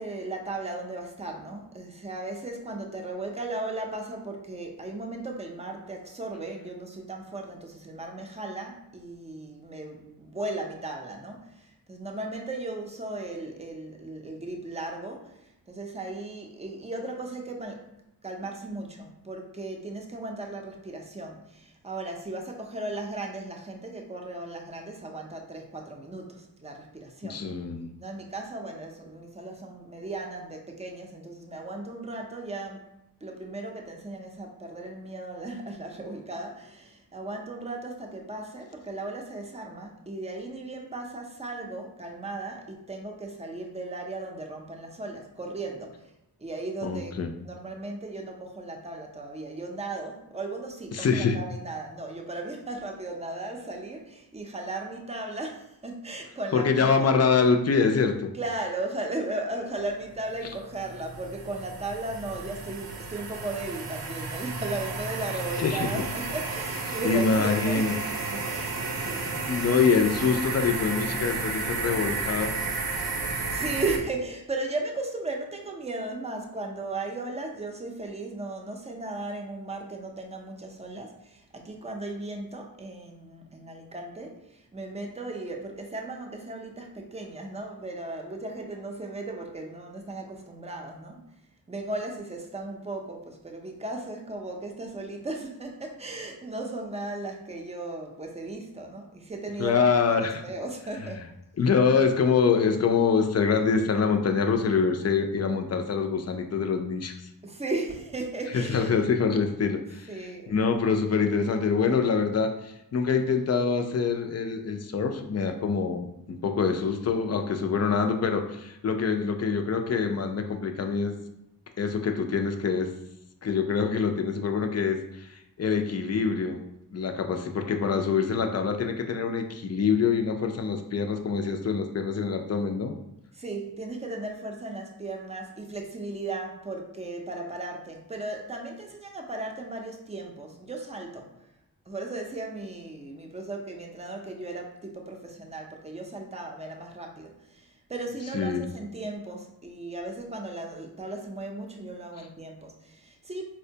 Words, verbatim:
eh, la tabla dónde va a estar, ¿no? O sea, a veces cuando te revuelca la ola pasa porque hay un momento que el mar te absorbe, yo no soy tan fuerte, entonces el mar me jala y me vuela mi tabla, ¿no? Entonces normalmente yo uso el, el, el grip largo, entonces ahí, y, y otra cosa hay que calmarse mucho, porque tienes que aguantar la respiración. Ahora, si vas a coger olas grandes, la gente que corre olas grandes aguanta tres a cuatro minutos la respiración. Sí. ¿No? En mi caso, bueno, eso, mis olas son medianas, de pequeñas, entonces me aguanto un rato, ya lo primero que te enseñan es a perder el miedo a la, a la revolcada. Aguanto un rato hasta que pase, porque la ola se desarma, y de ahí ni bien pasa, salgo calmada y tengo que salir del área donde rompen las olas, corriendo. Y ahí donde okay. normalmente yo no cojo la tabla todavía, yo nado, o algunos sí, cogen sí. la tabla y nada. No, yo para mí es más rápido nadar, salir y jalar mi tabla. Con porque ya va amarrada al pie, ¿cierto? Claro, jalar, jalar mi tabla y cogerla, porque con la tabla no, ya estoy, estoy un poco débil también, ¿no? La dejé de la revolcada. Imagino. No, y el susto también fue música después de estar revolcada. Sí, pero ya me acostumbré, no tengo miedo, es más, cuando hay olas yo soy feliz, no, no sé nadar en un mar que no tenga muchas olas. Aquí cuando hay viento en, en Alicante me meto, y porque se arman aunque sean olitas pequeñas, ¿no? Pero mucha gente no se mete porque no, no están acostumbrados, ¿no? Ven olas y se asustan un poco, pues, pero en mi caso es como que estas olitas no son nada las que yo pues he visto, ¿no? Y sí he tenido claro. feos. No, es como, es como estar grande y estar en la montaña rusa y luego ir a montarse a los gusanitos de los nichos. Sí. Es algo así con el estilo. Sí. No, pero súper interesante. Bueno, la verdad, nunca he intentado hacer el, el surf, me da como un poco de susto, aunque soy bueno nadando, pero lo que, lo que yo creo que más me complica a mí es eso que tú tienes, que es, que yo creo que lo tienes súper bueno, que es el equilibrio. La capacidad, porque para subirse en la tabla tiene que tener un equilibrio y una fuerza en las piernas, como decías tú, en las piernas y en el abdomen, ¿no? Sí, tienes que tener fuerza en las piernas y flexibilidad porque, para pararte, pero también te enseñan a pararte en varios tiempos. Yo salto, por eso decía mi, mi profesor, que mi entrenador, que yo era tipo profesional, porque yo saltaba, me era más rápido. Pero si no sí. lo haces en tiempos, y a veces cuando la tabla se mueve mucho, yo lo hago en tiempos. Sí,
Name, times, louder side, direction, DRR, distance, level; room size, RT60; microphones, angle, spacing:
voice 1, 0.0-17.9 18.2-27.4 28.0-32.9 33.2-46.1 46.4-47.2 47.4-57.1 58.3-67.9 68.3-69.4 73.5-91.2 91.7-101.3 107.4-109.0 110.1-110.5 133.3-141.3 141.9-153.4, right 2 dB, 20° right, 2 dB, 0.5 m, -36 dB
voice 2, 27.2-27.9 46.8-47.3 50.9-51.4 56.5-58.3 65.6-66.0 67.0-67.9 69.5-72.5 99.6-100.4 101.2-101.3 101.6-107.1 108.5-110.1 110.5-121.2 121.8-122.9 123.4-126.6 126.9-133.0 148.3-148.7, left 5 dB, 45° left, 5 dB, 0.4 m, -25 dB
sound 1, 60.1-74.0, right 3 dB, 85° right, 0.5 m, -32 dB
4.2 x 2.1 x 2.7 m, 0.83 s
wide cardioid pair, 80°, 36 cm